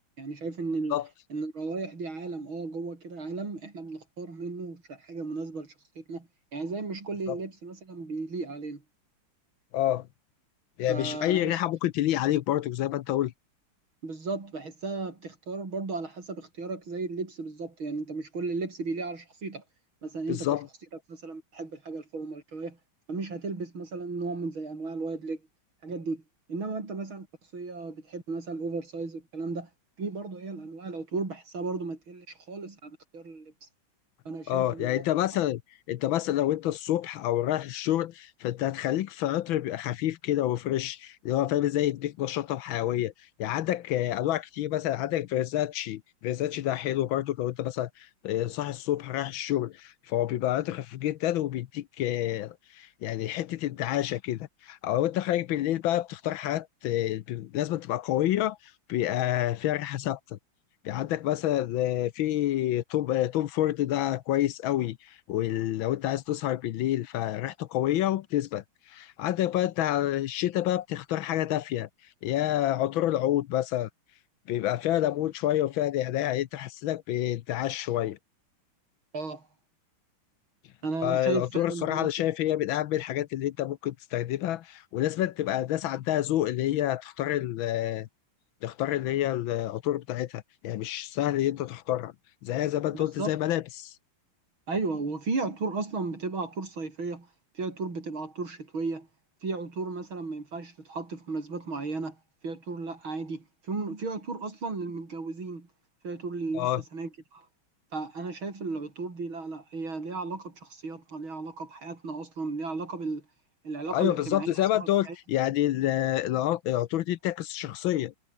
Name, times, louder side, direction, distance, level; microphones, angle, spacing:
voice 1, 0.2-1.0 1.3-8.8 10.9-11.5 14.0-19.6 20.0-20.5 21.1-22.8 23.1-25.4 25.8-26.2 26.5-27.3 27.5-29.7 30.0-33.7 34.3-35.0 79.1-79.4 80.8-82.1 92.9-93.3 94.7-97.3 97.6-99.1 99.4-102.2 102.4-105.7 106.0-107.5 107.9-113.2 113.6-115.2, right 3 dB, 75° right, 5.7 m, -35 dB
voice 2, 9.7-10.1 10.8-13.3 20.3-20.7 34.5-35.6 35.9-43.1 43.4-58.6 58.9-60.4 60.8-71.9 72.2-73.9 74.5-78.2 81.0-88.1 88.6-92.1 92.4-93.9 106.5-106.8 113.9-118.2, left 13 dB, 75° left, 1.5 m, -28 dB
omnidirectional pair, 2.3 m